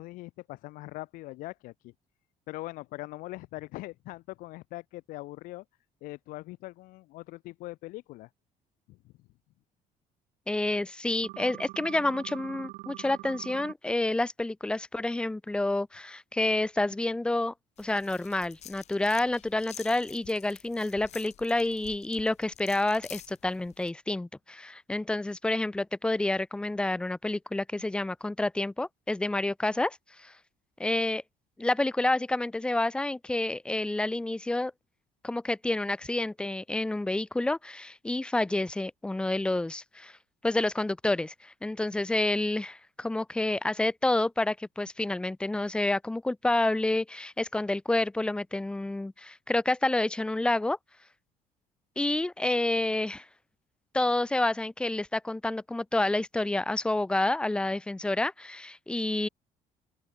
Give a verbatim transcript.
Tú dijiste pasa más rápido allá que aquí. Pero bueno, para no molestarte tanto con esta que te aburrió, eh, ¿tú has visto algún otro tipo de película? Eh, sí, es, es que me llama mucho, m- mucho la atención eh, las películas, por ejemplo, que estás viendo, o sea, normal, natural, natural, natural, y llega al final de la película y, y lo que esperabas es totalmente distinto. Entonces, por ejemplo, te podría recomendar una película que se llama Contratiempo, es de Mario Casas. Eh, la película básicamente se basa en que él al inicio como que tiene un accidente en un vehículo y fallece uno de los pues de los conductores. Entonces él como que hace de todo para que pues finalmente no se vea como culpable, esconde el cuerpo, lo mete en un, creo que hasta lo echa en un lago y eh, todo se basa en que él le está contando como toda la historia a su abogada, a la defensora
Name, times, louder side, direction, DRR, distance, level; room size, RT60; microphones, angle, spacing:
voice 1, 0.0-1.9 2.5-5.6 6.0-8.3 8.9-9.1, left 19 dB, 85° left, 3.5 m, -41 dB
voice 2, 10.5-30.3 30.8-31.2 31.6-34.7 35.2-40.1 40.4-50.8 52.0-53.3 53.9-59.3, left 2 dB, 5° left, 0.4 m, -29 dB
sound 1, 11.2-13.7, right 20 dB, 85° right, 3.5 m, -43 dB
sound 2, 17.8-23.9, left 11 dB, 50° left, 6.5 m, -50 dB
open air
cardioid pair, 135°, 14 cm